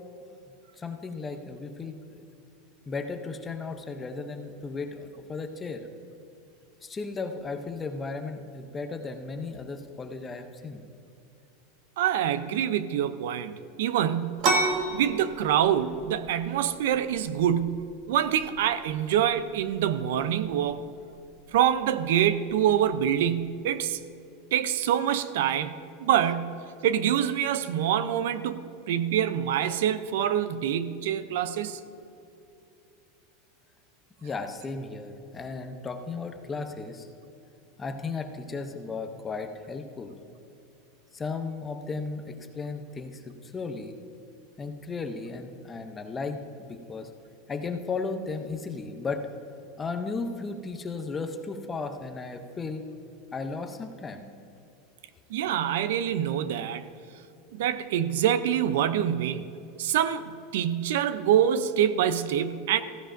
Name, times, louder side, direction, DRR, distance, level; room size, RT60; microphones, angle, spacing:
voice 1, 0.8-2.0 2.9-5.9 6.8-10.8 34.2-37.1 37.8-40.2 41.1-44.0 44.6-47.1 47.5-49.3 49.8-52.8 53.3-54.2, left 4 dB, 15° left, 7 dB, 0.6 m, -35 dB
voice 2, 12.0-14.5 14.9-20.8 21.5-24.0 24.5-31.8 55.3-56.9 57.5-59.5 59.8-62.8, right 10 dB, 70° right, 13 dB, 0.5 m, -26 dB
sound 1, 14.4-23.8, right 3 dB, 40° right, 1.2 m, -34 dB
15.0 x 15.0 x 2.6 m, 2.7 s
supercardioid pair, 175°, 0 cm